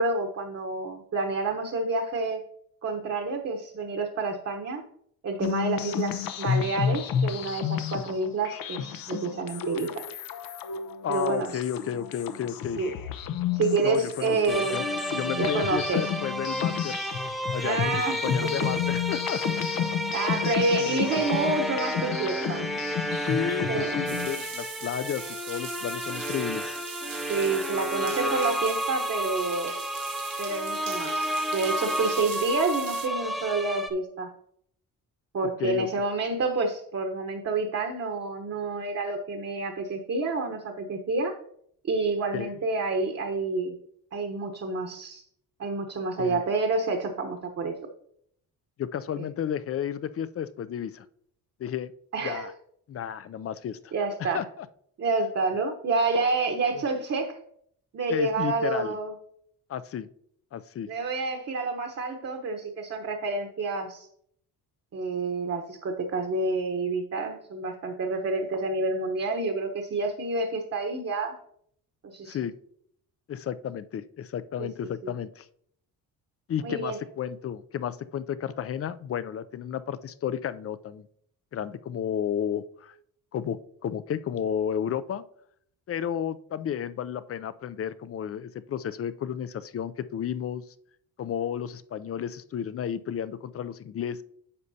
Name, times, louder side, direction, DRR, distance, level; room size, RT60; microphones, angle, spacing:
voice 1, 0.0-2.4 2.8-4.8 5.2-10.0 11.1-11.5 12.8-12.9 13.5-14.8 15.4-16.1 17.6-18.7 20.1-22.6 23.7-24.0 27.3-29.7 30.4-34.3 35.3-41.3 41.9-43.8 44.1-45.2 45.6-47.7 49.1-49.2 52.1-52.5 53.9-54.4 55.0-57.4 57.9-59.1 60.9-64.1 64.9-71.3 72.0-72.4 74.6-74.7 75.0-75.1 76.6-77.0, right 3 dB, 45° right, 3 dB, 1.1 m, -28 dB
sound 1, 5.4-24.3, left 8 dB, 75° left, 0.8 m, -31 dB
voice 2, 11.0-12.8 13.8-17.0 17.5-19.6 20.4-21.3 23.2-26.8 35.6-35.9 42.3-42.5 46.2-46.4 48.8-51.0 51.6-51.9 52.2-52.5 52.9-53.9 54.2-54.7 56.7-56.8 58.1-59.0 59.7-60.1 60.5-60.9 72.2-72.5 73.3-75.5 76.5-81.1 81.5-82.9 83.3-85.2 85.9-90.7 91.2-94.2, left 9 dB, 40° left, 15 dB, 0.4 m, -32 dB
sound 2, 14.5-33.9, equal, ahead, 0.6 m, -31 dB
sound 3, 24.1-33.1, right 10 dB, 75° right, 1.0 m, -40 dB
9.6 x 6.5 x 2.8 m, 0.67 s
cardioid pair, 105°, 35 cm